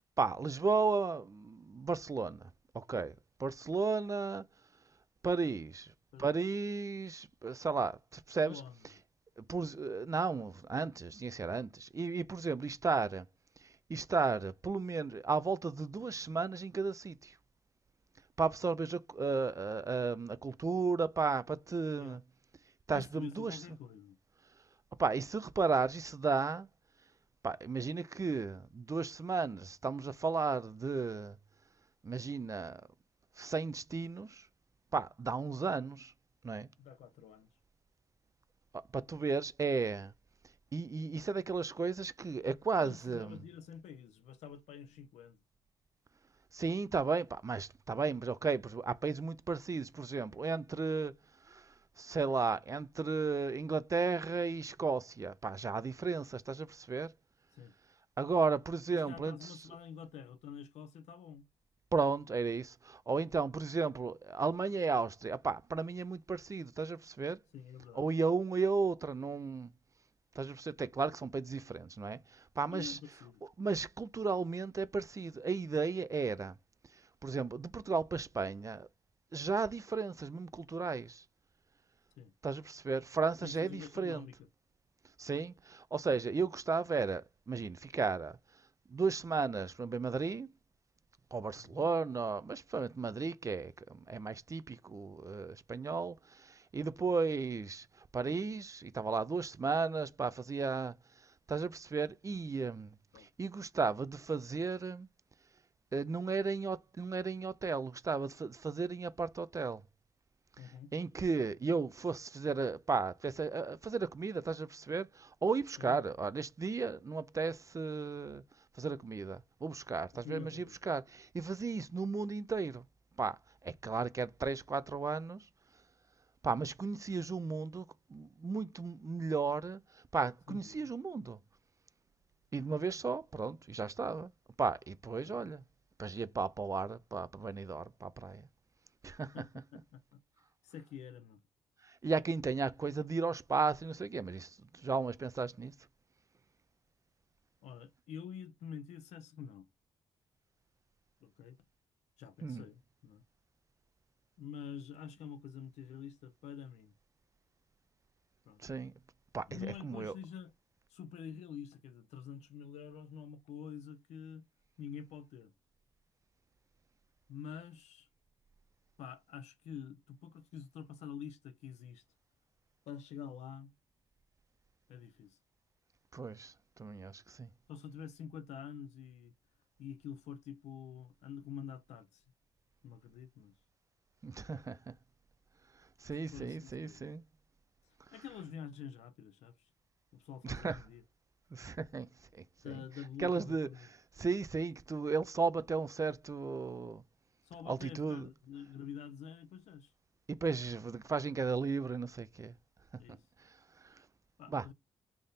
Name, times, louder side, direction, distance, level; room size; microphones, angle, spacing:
voice 1, 0.2-2.4 2.7-3.1 3.4-4.4 5.2-5.9 6.2-8.6 9.4-13.3 13.6-17.4 18.4-22.2 22.9-23.6 25.0-26.7 27.4-31.4 32.0-32.8 33.4-34.5 34.9-36.1 36.4-36.7 38.9-40.1 40.7-43.4 46.5-51.1 51.4-57.1 58.2-59.7 61.9-67.4 67.9-69.7 70.4-73.0 73.6-76.5 76.9-78.9 79.3-81.2 82.4-84.3 85.2-88.4 88.9-90.5 91.3-101.0 101.5-105.1 105.9-109.8 110.6-118.4 118.8-122.8 123.2-123.4 123.6-125.5 126.4-131.4 132.5-134.3 134.6-135.6 136.0-138.5 139.0-139.4 141.8-145.7 152.4-152.6 158.6-158.9 159.3-160.1 176.1-176.5 176.8-177.5 184.2-184.9 186.0-187.2 190.4-190.8 191.5-192.1 192.7-192.8 193.2-193.7 194.2-197.0 197.7-198.3 200.3-202.5 203.4-204.0 204.5-204.7, right 4 dB, 30° right, 0.4 m, -34 dB
voice 2, 8.4-8.8 22.0-22.2 22.9-24.2 36.8-37.5 42.7-45.4 57.5-57.7 58.9-61.5 67.5-68.0 72.7-73.4 82.2-82.3 83.4-84.5 91.6-91.9 103.1-103.3 110.6-110.9 115.8-116.0 120.1-120.8 130.5-130.9 135.1-135.5 139.3-140.2 140.6-141.4 147.6-149.7 151.2-151.6 152.2-153.2 154.4-156.9 158.5-158.6 159.5-160.5 160.9-164.5 164.8-165.5 167.3-168.1 169.0-172.0 172.9-173.7 174.9-175.4 177.7-179.3 179.8-182.2 182.8-183.5 186.3-187.1 188.1-189.5 190.1-191.0 192.6-193.9 197.4-199.9 203.0-203.2 204.4-204.7, left 8 dB, 85° left, 0.6 m, -47 dB
3.5 x 2.6 x 3.9 m
cardioid pair, 75°, 11 cm